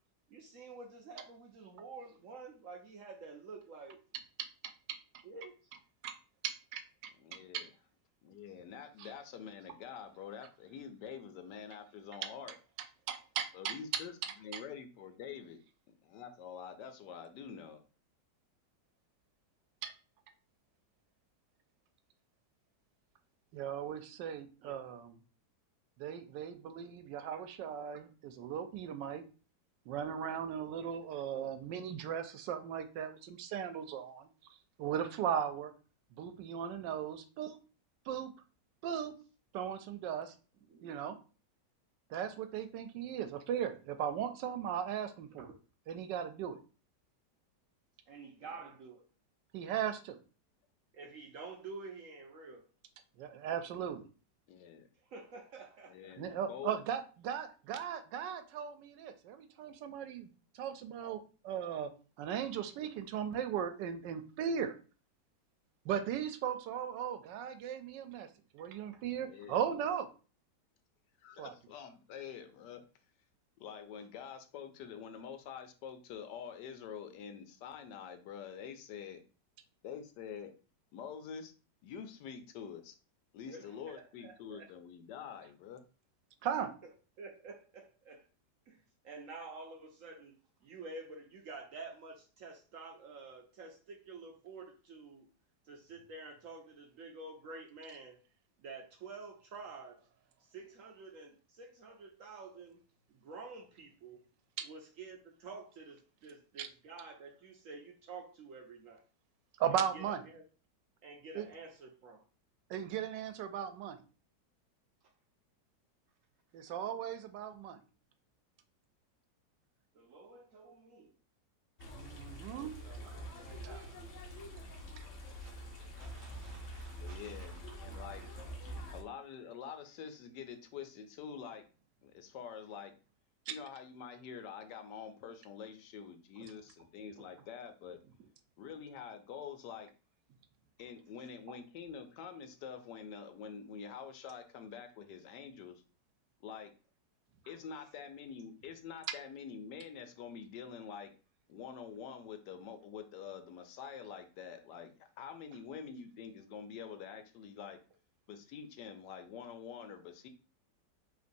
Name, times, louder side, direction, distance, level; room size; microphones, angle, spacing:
voice 1, 0.3-4.0 5.2-5.6 24.6-24.8 27.3-27.5 40.7-40.9 45.4-45.6 48.1-49.0 50.9-52.6 55.0-56.4 68.9-69.0 83.5-84.7 87.2-88.2 88.7-95.3 95.7-98.2 98.6-100.1 100.4-102.8 103.1-104.2 104.6-109.0 109.7-110.4 111.0-112.2 119.9-121.1 121.8-121.9 122.3-124.0 125.4-128.3 136.4-136.5 137.2-137.4 138.0-138.3 141.2-141.6 147.4-147.6, right 3 dB, 65° right, 0.8 m, -50 dB
voice 2, 6.4-7.1 7.5-7.6 9.0-9.1 13.1-13.8 14.5-14.6 19.8-19.9 23.5-25.2 26.0-29.2 29.9-34.3 34.8-35.7 36.1-37.6 38.1-38.3 38.8-39.1 39.5-40.3 40.8-41.2 42.1-45.5 45.9-46.6 49.5-50.2 53.2-54.1 56.2-60.3 60.5-61.9 62.2-64.7 65.8-68.3 68.5-70.1 71.4-71.5 86.4-86.7 104.6-104.7 106.6-106.7 109.6-110.2 111.3-111.4 112.7-114.0 116.5-117.8 122.0-122.7 133.5-133.6, right 8 dB, 85° right, 1.2 m, -37 dB
voice 3, 7.2-7.7 8.2-12.6 13.5-14.1 14.4-15.6 16.0-17.8 48.4-48.5 54.5-54.9 55.9-56.7 69.2-69.6 71.2-72.8 73.6-79.2 79.8-80.5 80.9-81.5 81.8-83.0 83.3-85.8 127.0-128.2 128.9-131.7 132.0-132.9 133.5-138.0 138.6-139.9 140.8-145.7 146.4-146.7 147.5-151.1 151.5-154.9 155.2-157.8 158.3-160.3, left 7 dB, 80° left, 1.2 m, -46 dB
sound 1, 121.8-129.0, equal, 55° left, 1.1 m, -46 dB
5.2 x 3.2 x 2.6 m
omnidirectional pair, 1.9 m